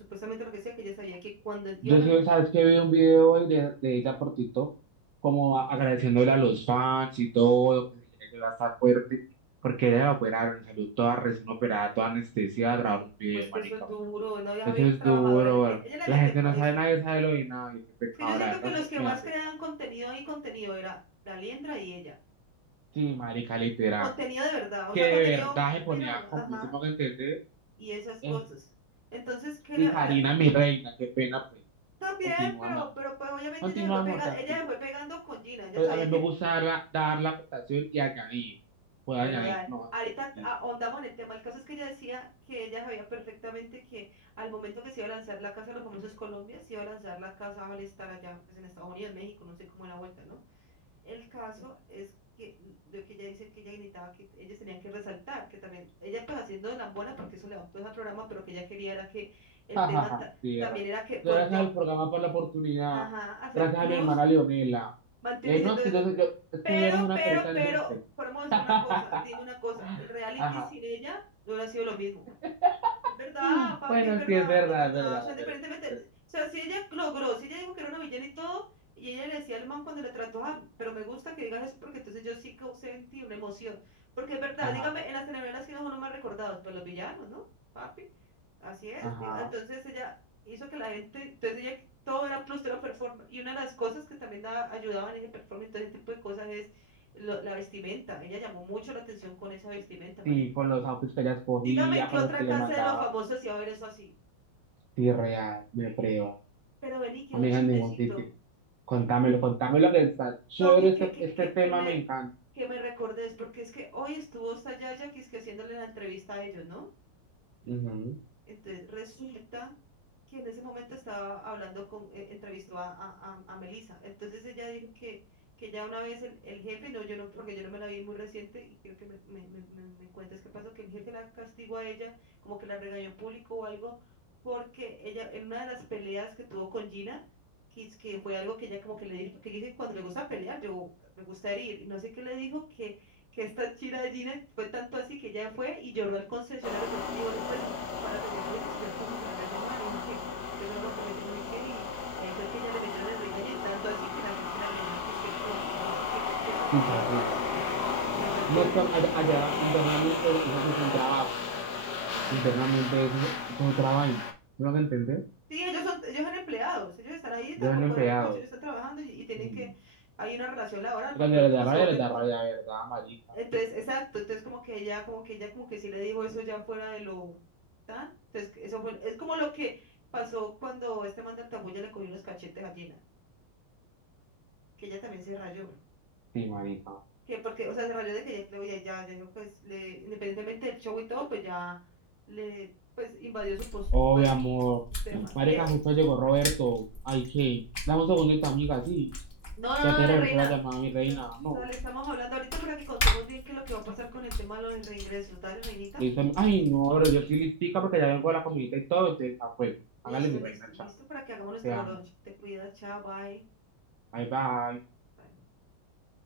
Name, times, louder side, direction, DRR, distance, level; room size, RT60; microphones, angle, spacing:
voice 1, 0.1-2.2 13.3-16.9 18.2-21.0 21.2-22.1 24.0-26.7 27.8-28.7 29.1-30.2 32.0-36.2 39.2-39.6 39.9-50.4 51.0-52.0 52.4-54.1 54.4-60.3 60.6-61.7 62.9-64.1 65.2-66.2 66.6-72.2 73.3-78.6 79.0-83.8 84.2-87.4 87.7-88.0 88.6-90.1 90.5-91.7 92.1-96.6 97.1-100.4 101.6-104.1 106.8-107.8 108.1-108.3 110.6-111.1 111.4-112.0 112.5-116.9 118.5-119.7 120.3-125.2 125.6-132.1 132.4-133.9 134.4-137.2 137.8-140.9 141.2-142.9 143.4-150.2 150.6-151.8 152.2-157.3 158.1-158.9 162.1-162.7 165.5-172.2 173.3-177.4 177.9-182.9 184.8-185.8 187.3-191.8 192.3-192.7 193.0-193.9 194.1-194.4 195.0-195.7 199.6-200.5 201.1-201.2 201.5-206.0 210.0-212.0 212.4-213.4 215.2-215.3, right 1 dB, 40° right, -2 dB, 0.9 m, -37 dB
voice 2, 1.8-4.7 5.2-7.8 8.3-9.2 9.6-13.5 14.8-15.8 16.1-17.8 18.2-18.7 19.0-19.1 22.9-24.1 24.9-26.2 26.5-27.4 28.2-28.4 29.8-31.4 32.4-32.8 33.6-34.3 35.8-38.5 39.1-39.9 59.8-60.8 61.2-63.1 63.6-64.9 65.5-67.7 68.5-69.4 69.8-70.0 70.4-70.7 72.6-73.1 73.4-75.5 84.6-84.9 89.0-89.5 100.3-103.0 105.0-106.4 107.3-108.1 108.9-112.3 117.7-118.2 156.7-157.4 158.5-161.3 162.3-164.3 164.6-165.2 167.6-168.4 169.4-169.6 171.2-173.1 186.3-187.0 193.9-194.8 195.1-197.6 197.9-199.1 199.8-201.6 206.0-209.7 210.0-210.5 210.8-210.9 211.6-211.9 214.1-214.8, right 6 dB, 75° right, 3 dB, 1.0 m, -26 dB
sound 1, 146.6-164.3, left 5 dB, 70° left, 1.0 m, -33 dB
sound 2, 193.4-207.4, left 1 dB, 35° left, 1.1 m, -36 dB
4.6 x 2.3 x 3.6 m, 0.30 s
omnidirectional pair, 2.4 m